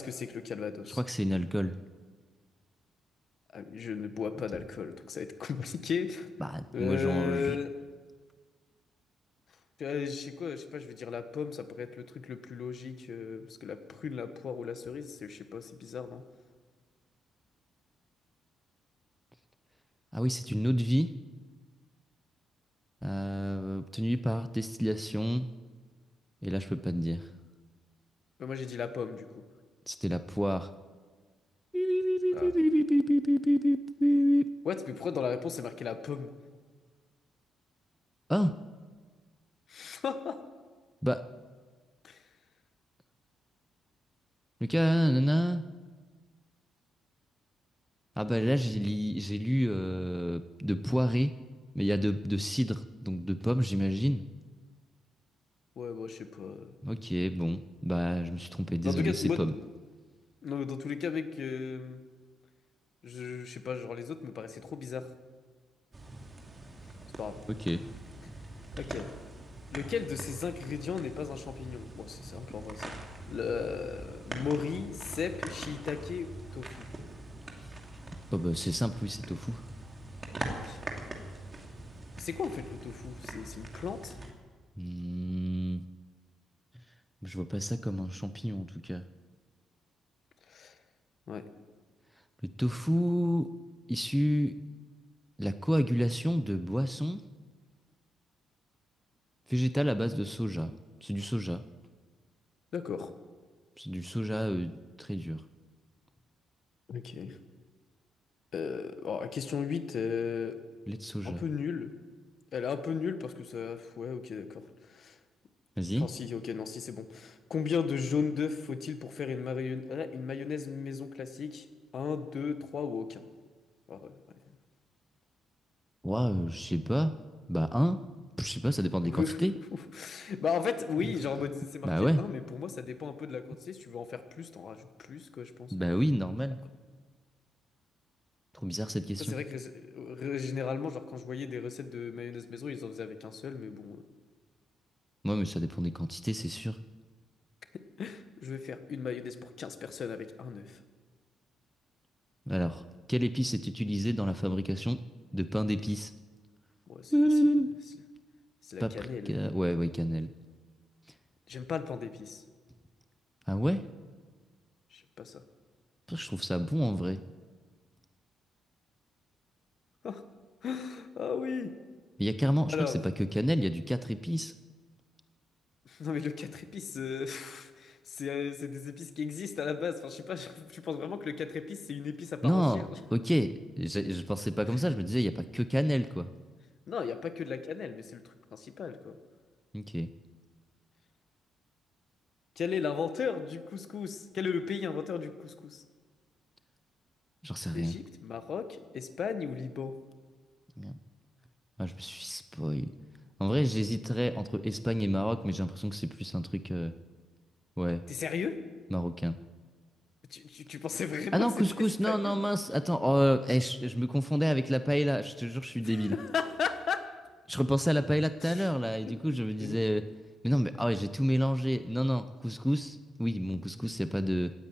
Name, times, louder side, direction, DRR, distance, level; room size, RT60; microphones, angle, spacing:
voice 1, 0.0-1.0 3.5-6.3 6.7-7.7 9.8-16.2 28.4-29.4 32.3-32.5 34.6-36.3 39.7-40.4 42.0-42.2 55.8-56.7 58.8-59.7 60.4-62.0 63.0-65.1 67.2-67.4 68.7-69.1 69.7-72.9 73.3-76.9 80.5-80.8 82.2-84.2 90.5-90.8 91.3-91.4 102.7-103.1 106.9-107.4 108.5-110.6 111.2-111.9 112.5-115.2 116.0-121.7 121.9-123.3 123.9-124.2 129.0-129.4 129.9-135.7 139.2-144.0 147.7-150.8 156.9-157.1 158.6-159.5 161.5-162.4 164.9-165.4 170.0-170.2 170.6-171.7 172.7-173.0 175.8-183.0 184.7-185.0 186.9-188.2 188.5-189.2 192.6-195.8 197.7-200.0 208.1-208.6 210.3-211.5 212.1-212.4 215.8-217.2 218.4-218.6 219.0-219.1 219.6-219.8, left 6 dB, 55° left, 10 dB, 1.3 m, -36 dB
voice 2, 1.0-1.7 6.4-7.6 20.1-21.1 23.0-25.5 26.4-27.3 29.9-30.7 31.7-34.5 38.3-38.6 41.0-41.2 44.6-45.6 48.2-51.4 51.7-54.2 56.8-59.5 67.5-67.9 78.3-79.6 84.8-85.8 87.2-89.0 92.4-93.5 93.9-94.6 95.4-97.2 99.5-100.7 101.0-101.6 103.8-105.4 110.9-111.4 115.8-116.1 126.0-127.2 127.5-128.0 128.4-129.5 131.8-132.2 135.7-136.6 138.5-139.4 145.2-146.8 152.5-152.8 153.1-155.0 155.3-156.1 157.1-157.7 158.8-160.3 163.5-163.8 166.1-167.2 172.2-174.5 182.4-186.3 189.7-190.1 197.4-197.9 200.8-201.0 201.8-202.9 203.4-206.9 207.8-208.0 208.9-209.4 211.3-216.1 217.5-220.0 220.4-224.5, equal, ahead, 11 dB, 0.7 m, -29 dB
sound 1, 65.9-84.3, right 2 dB, 25° right, 2.7 m, -43 dB
16.5 x 9.4 x 9.1 m, 1.5 s
cardioid pair, 90°, 0 cm